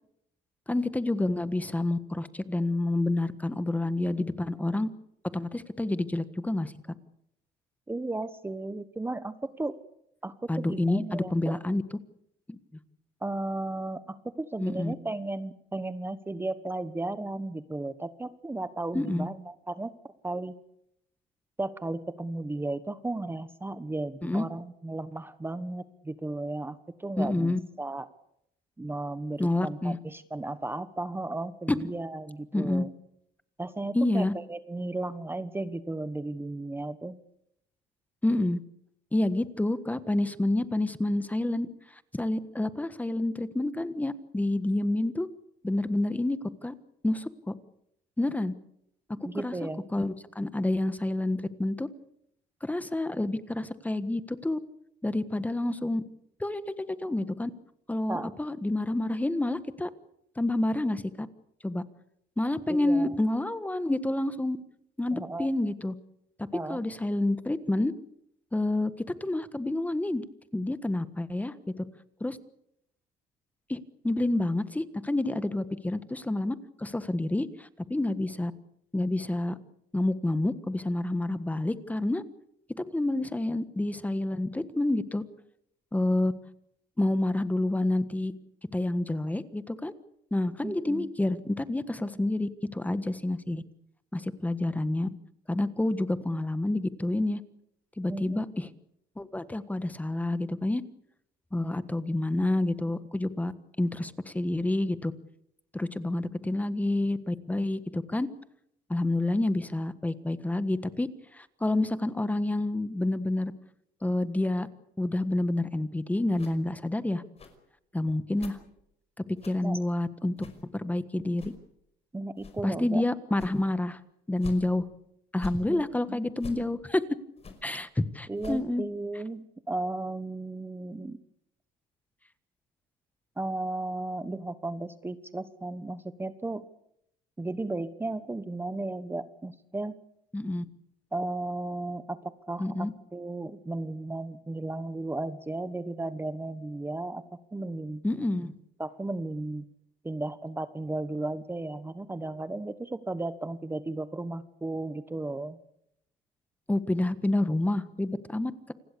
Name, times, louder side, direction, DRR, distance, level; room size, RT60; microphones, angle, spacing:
voice 1, 0.7-4.9 5.3-6.7 10.5-11.8 12.5-12.6 14.6-14.9 18.9-19.3 24.2-24.4 27.2-27.6 29.4-30.0 31.7-31.8 32.5-32.8 33.9-34.3 38.2-38.6 39.1-41.7 42.1-45.3 45.6-46.7 47.0-47.5 48.2-48.5 49.1-51.9 52.6-54.6 55.0-56.0 56.4-57.5 57.9-59.9 60.4-61.3 61.6-61.8 62.4-64.6 65.0-65.9 66.4-67.9 68.5-68.9 69.2-70.2 70.5-71.9 72.2-72.4 73.7-78.5 78.9-79.6 79.9-82.2 82.8-85.2 85.9-86.3 87.0-88.3 88.7-89.9 90.3-93.6 94.1-95.1 95.5-97.4 98.0-98.7 99.2-100.8 101.5-103.5 103.8-105.1 105.7-108.3 108.9-111.1 111.3-113.5 114.0-114.7 115.0-117.2 117.9-118.6 119.4-120.3 120.7-121.5 122.6-124.0 124.3-124.8 125.3-127.0 127.6-128.8 140.3-140.6 142.6-142.9 148.0-148.5 156.7-158.7, left 2 dB, 10° left, 12 dB, 1.4 m, -28 dB
voice 2, 7.9-9.8 10.2-11.6 13.2-19.9 20.2-20.5 21.6-28.1 28.8-32.9 33.6-37.2 49.2-49.8 58.1-58.3 62.7-63.1 65.1-65.5 66.5-66.8 90.6-91.1 98.1-98.5 119.6-119.8 122.1-123.0 125.7-125.8 126.1-126.2 128.3-131.2 133.4-136.7 137.4-140.0 141.1-147.2 147.5-148.0 148.8-149.7 150.0-155.6, right 2 dB, 15° right, 12 dB, 1.2 m, -35 dB
swishes with feather, 116.4-116.6 117.4-117.6 118.4-118.6 119.4-119.6 120.4-120.6 121.4-121.6 122.4-122.6 123.4-123.6 124.4-124.6 125.4-125.6 126.4-126.6 127.4-127.6 128.4-128.6, left 5 dB, 35° left, 5.4 m, -44 dB
28.5 x 20.5 x 6.9 m, 0.76 s
cardioid pair, 110°, 17 cm